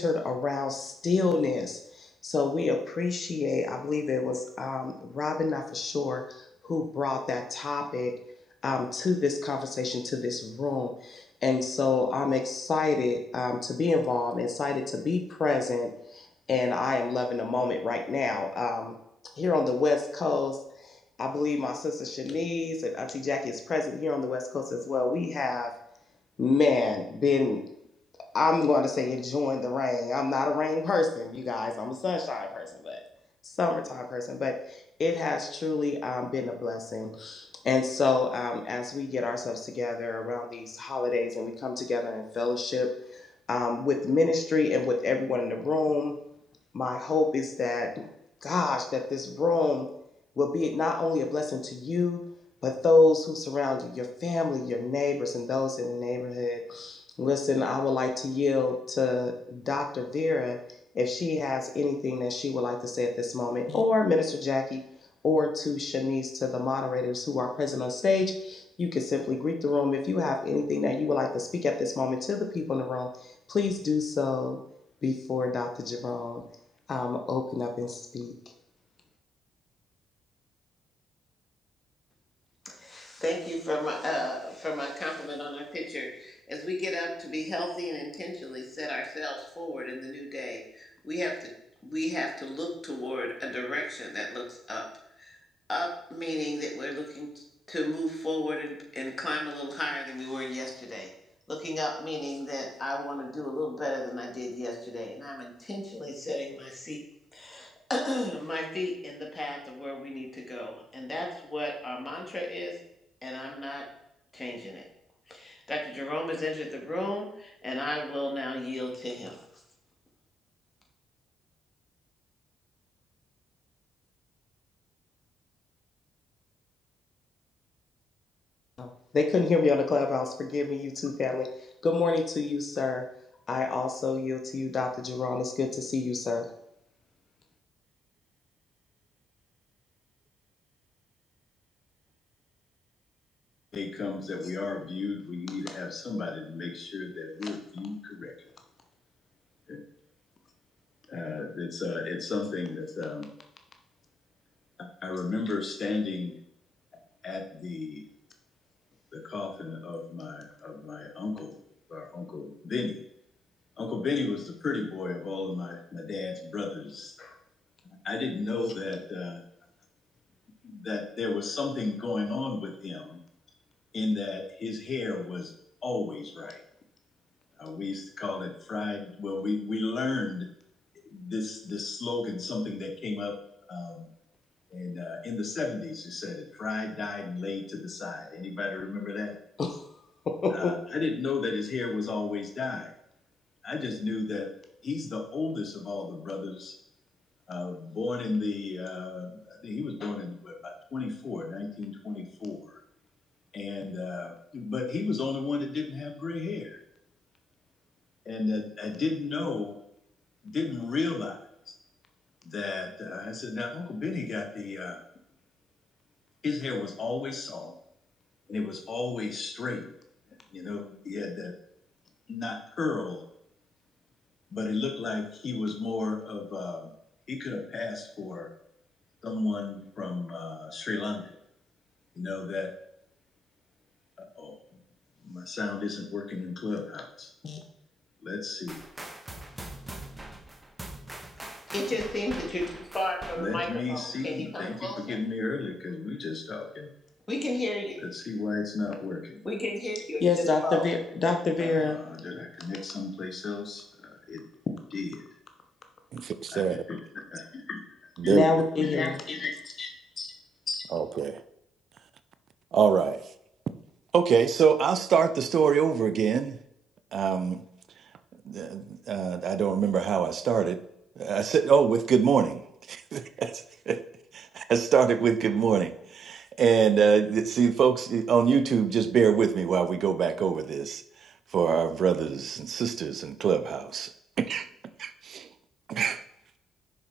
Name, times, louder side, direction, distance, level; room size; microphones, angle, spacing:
voice 1, 0.0-8.1 8.6-18.9 19.3-25.7 26.4-27.6 28.3-33.0 33.4-46.2 46.7-48.1 48.4-49.9 50.4-52.2 52.6-60.6 60.9-64.8 65.2-74.6 75.0-76.4 76.9-78.3 128.8-131.5 131.8-133.0 133.5-136.5 143.7-148.4 149.7-149.8 151.1-153.3 154.8-156.4 157.2-158.0 159.1-161.6 161.9-163.0 163.8-167.3 168.0-169.4 170.6-173.2 173.9-175.5 175.8-176.6 177.6-180.5 181.1-183.4 183.7-184.0 184.7-189.8 190.3-192.9 193.6-194.5 194.8-196.8 197.5-202.6 203.5-206.8 208.3-209.8 210.4-211.4 211.7-211.8 212.5-215.0 216.4-217.7 218.5-219.9 220.5-221.5 222.3-223.2 224.5-226.9 227.3-228.5 229.2-231.3 232.2-232.7 234.2-234.6 235.2-237.6 238.2-238.8 243.4-246.9 248.0-249.4 250.2-254.4 254.9-255.2 256.5-257.0 257.3-257.8 258.2-260.3 260.7-260.9, left 4 dB, 45° left, 0.9 m, -30 dB
voice 2, 82.6-91.5 91.8-94.8 95.2-95.4 95.7-101.1 101.5-107.0 107.3-112.8 113.2-113.8 114.3-114.8 115.3-119.4 241.7-245.2 247.3-248.1 249.4-250.9, left 1 dB, 20° left, 2.4 m, -34 dB
sound 1, 238.7-243.8, right 1 dB, 10° right, 1.3 m, -43 dB
voice 3, 256.1-256.8 258.2-258.5 260.9-261.4 262.7-263.2 264.1-266.6 267.1-267.6 268.5-270.8 271.2-272.6 272.9-274.0 274.3-281.0 281.5-284.1 284.5-284.7 285.0-285.5 285.9-286.2, right 6 dB, 60° right, 0.5 m, -24 dB
6.6 x 6.0 x 4.3 m
cardioid pair, 90°, 0 cm